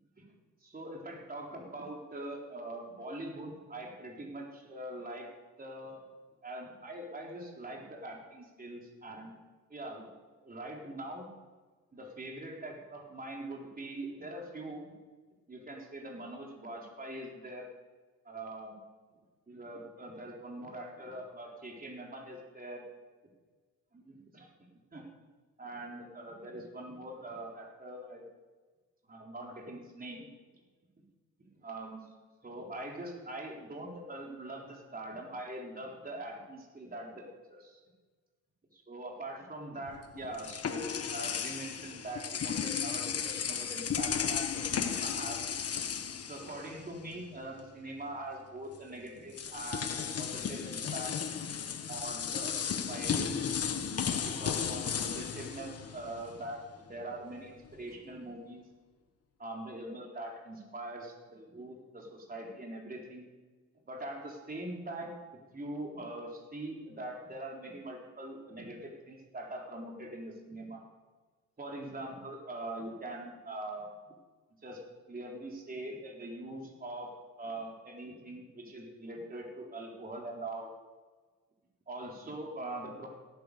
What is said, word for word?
So if I talk about uh, uh, Bollywood, I pretty much uh, like the and I I just like the acting skills. And yeah, right now the favorite actor of mine would be, there are few. You can say the Manoj Bajpayee is there. Uh, uh, uh, there's one more actor, uh, K K Meman is there, and uh, there is one more uh, actor. I, I'm not getting his name. Um, so I just I don't uh, love the stardom. I love the acting skill that they possess. So apart from that, yeah. So uh, as you mentioned that you wanted a question about the impact that the cinema has. So according to me, uh, cinema has both a negative and a positive impact on the society. If we talk about the positiveness, uh, that there are many inspirational movies, um, you know, that inspires the youth, the society, and everything. But at the same time, if you uh, see that there are many multiple negative things that are promoted in the cinema. For example, uh, you can uh, just clearly say uh, the use of uh, anything which is related to alcohol and all. Also, uh, the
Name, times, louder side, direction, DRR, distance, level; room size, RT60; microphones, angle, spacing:
voice 1, 0.6-5.3 5.6-6.0 6.4-9.4 9.7-10.1 10.4-11.3 11.9-14.8 15.5-17.7 18.3-18.7 19.5-22.8 23.9-24.5 24.9-25.0 25.6-28.2 29.1-30.3 31.6-32.0 32.4-37.2 37.5-37.7 38.7-45.4 46.2-51.1 51.9-53.3 54.1-58.6 59.4-63.3 63.9-70.8 71.6-73.9 74.6-74.8 75.1-77.1 77.4-80.7 81.9-83.1, right 1 dB, 25° right, -1 dB, 4.0 m, -43 dB
sound 1, 39.9-47.1 47.4-47.6 48.7-48.8 49.3-56.5, left 7 dB, 45° left, 1.6 m, -35 dB
16.5 x 10.0 x 6.9 m, 1.4 s
supercardioid pair, 80°, 34 cm